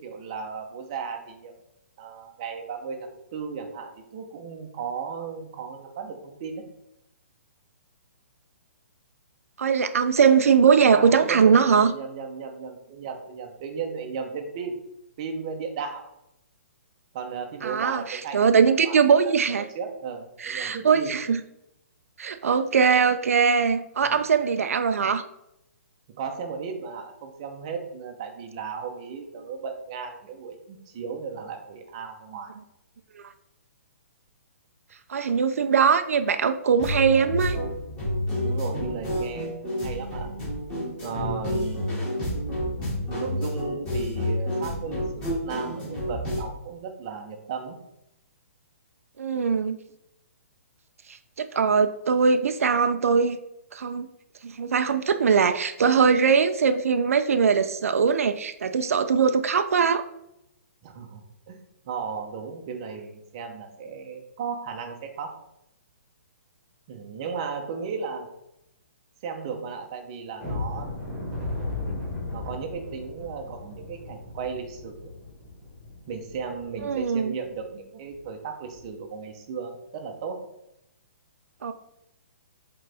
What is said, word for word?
kiểu là, bố già thì, ờ, ờ, ngày ba mươi tháng tư chẳng hạn thì tôi cũng có có nắm bắt được thông tin đấy. Ôi, là ông xem phim Bố già của À, Trấn quên, Thành quên, đó nhầm, hả? nhầm, nhầm, nhầm, nhầm, nhầm, tôi nhầm, tôi nhầm, tự nhiên lại nhầm tên phim, phim, ơ, Địa Đạo, còn, ờ, phim Bố già À, của Trấn trời Thành ơi, tự thì nhiên cũng cái kêu khoảng, Bố ờ, mấy già. ngày trước, ờ, tôi nhầm tên Bố phim. già. Ok, ok. Ôi, ông xem Địa Đạo rồi hả? Có xem một ít mà không xem hết, ờ, tại vì là hôm ấy tớ bận ngang cái buổi chiếu nên là lại phải out ra ngoài. Ôi, hình như phim đó nghe bảo cũng hay lắm á. Đúng rồi, phim này nghe hay lắm ạ. Ờ, nội dung thì sát với lịch sử Việt Nam và nhân vật nó cũng rất là nhập tâm ấy. Ừm, chắc ờ, tôi biết sao không? Tôi không không phải không thích mà là tôi hơi rén xem phim mấy phim về lịch sử nè, tại tôi sợ tôi vô tôi khóc á. Ờ, đúng, phim này xem là sẽ có khả năng sẽ khóc. Ừm, nhưng mà tôi nghĩ là xem được bạn ạ, tại vì là nó nó có những cái tính, ơ, có những cái cảnh quay lịch sử. Mình xem mình sẽ chiêm Ừm. nghiệm được những cái thời khắc lịch sử của ngày xưa rất là tốt. Ờ.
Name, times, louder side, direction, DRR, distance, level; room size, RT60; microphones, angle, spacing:
voice 1, 0.0-1.5 2.0-6.6 10.9-14.7 15.2-16.1 17.1-18.5 18.8-21.1 24.0-24.2 26.2-32.5 38.4-40.3 41.0-42.1 42.9-47.8 60.8-61.6 61.8-65.4 66.9-68.3 69.2-71.3 72.3-75.1 76.1-80.4, right 5 dB, 25° right, 3 dB, 0.7 m, -35 dB
voice 2, 9.6-11.9 17.6-19.7 20.4-21.4 22.2-25.2 33.2-33.3 35.1-37.6 49.2-49.8 51.1-53.4 53.7-54.1 54.4-60.0 76.8-77.3 81.6-81.7, right 6 dB, 70° right, 9 dB, 0.4 m, -21 dB
sound 1, 36.8-46.4, left 1 dB, 15° left, 1.9 m, -29 dB
sound 2, 70.4-77.1 77.5-77.6 78.1-78.2 78.7-78.9, left 2 dB, 5° right, 1.6 m, -36 dB
7.8 x 3.9 x 3.4 m, 0.83 s
hypercardioid pair, 180°, 8 cm